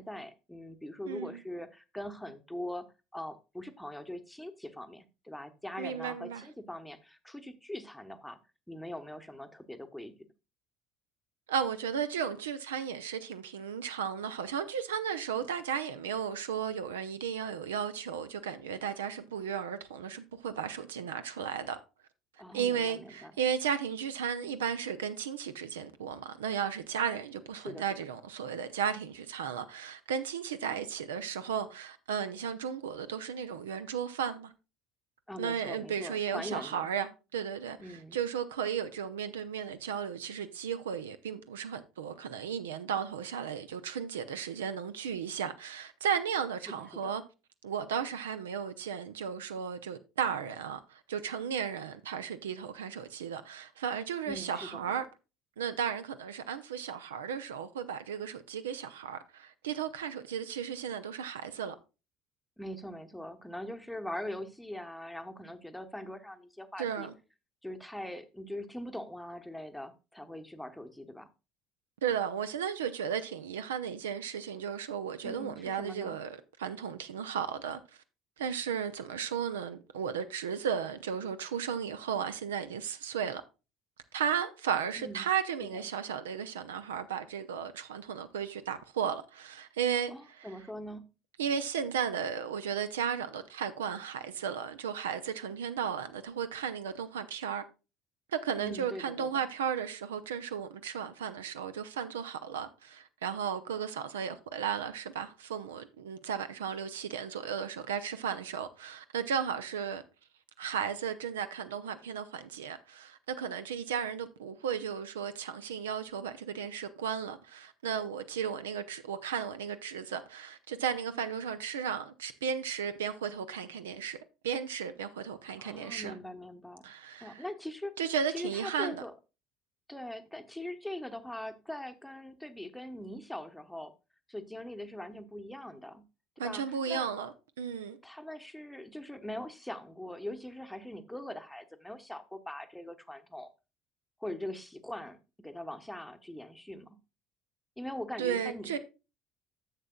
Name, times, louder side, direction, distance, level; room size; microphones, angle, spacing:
voice 1, 0.0-2.9 3.1-8.4 8.7-10.1 22.4-23.3 27.6-28.0 35.3-36.9 37.8-38.2 46.7-47.2 54.3-54.8 62.6-67.1 67.6-71.3 75.2-76.2 85.0-85.3 85.7-85.9 90.1-91.1 98.6-99.4 125.6-126.9 127.2-127.9 128.3-129.1 129.9-133.9 134.3-136.0 136.4-137.1 138.0-143.5 144.2-147.0 147.8-148.8, left 1 dB, 5° left, 0.9 m, -42 dB
voice 2, 1.1-1.4 5.8-6.5 11.5-21.8 22.5-34.5 35.4-47.2 47.6-55.1 55.6-61.7 66.8-67.1 72.0-77.8 78.4-83.4 84.1-90.5 91.4-97.6 98.3-110.0 110.6-124.2 124.4-126.2 126.8-127.4 128.0-129.0 136.4-138.0 148.2-148.8, right 8 dB, 70° right, 0.5 m, -35 dB
11.0 x 7.3 x 2.2 m
figure-of-eight pair, 60°, 0 cm